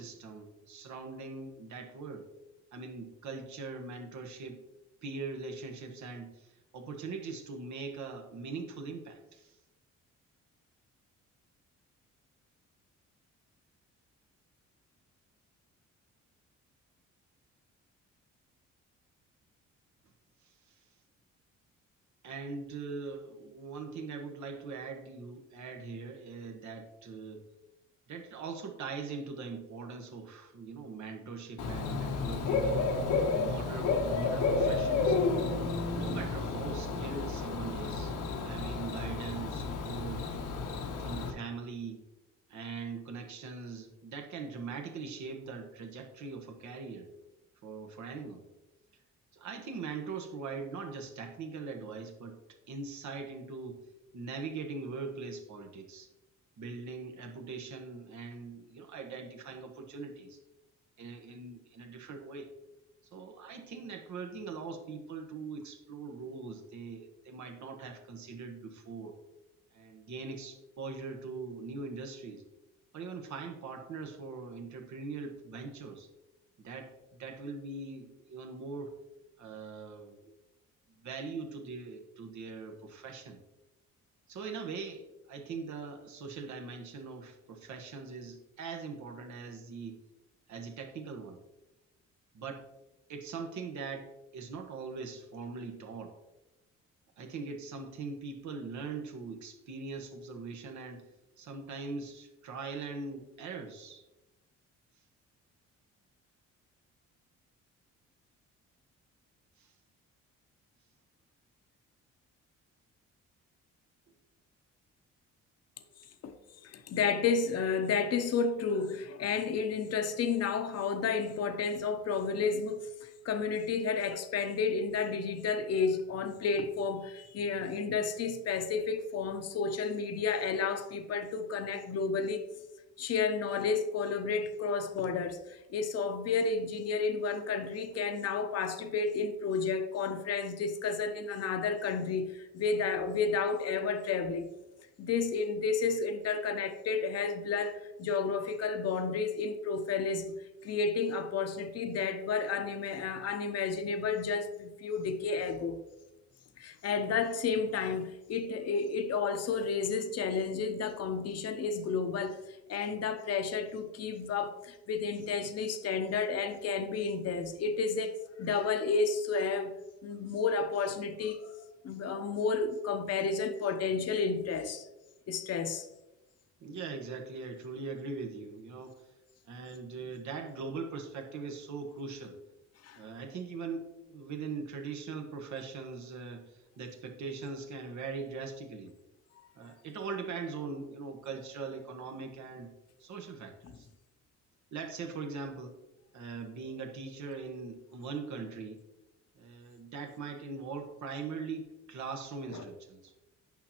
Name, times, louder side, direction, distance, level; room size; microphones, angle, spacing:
voice 1, 0.0-2.3 2.7-4.6 5.0-9.5 22.2-27.4 28.1-33.0 33.3-35.2 35.9-40.2 41.0-42.0 42.5-47.1 47.6-48.4 49.3-52.4 52.7-53.8 54.1-56.1 56.6-60.4 61.0-62.5 63.1-69.2 69.7-72.4 72.9-76.1 76.6-76.9 77.2-78.9 79.4-80.3 81.0-83.4 84.3-90.0 90.5-91.4 92.3-92.6 93.1-94.1 94.3-96.2 97.2-101.1 101.4-104.0 109.6-109.7 176.6-178.9 179.4-182.4 183.0-183.8 184.1-188.9 189.5-192.7 193.0-193.9 194.7-195.7 196.1-198.8 199.4-203.1, right 4 dB, 70° right, 1.2 m, -41 dB
Bird / Cricket, 31.6-41.3, left 4 dB, 80° left, 1.1 m, -31 dB
voice 2, 116.6-132.4 133.0-144.5 145.0-150.3 150.6-155.8 156.6-162.4 162.7-169.7 170.0-171.5 171.8-174.9 175.3-175.9 182.8-183.0 193.6-193.7 202.5-202.7, left 5 dB, 55° left, 0.8 m, -31 dB
9.4 x 5.7 x 2.9 m
cardioid pair, 90°, 30 cm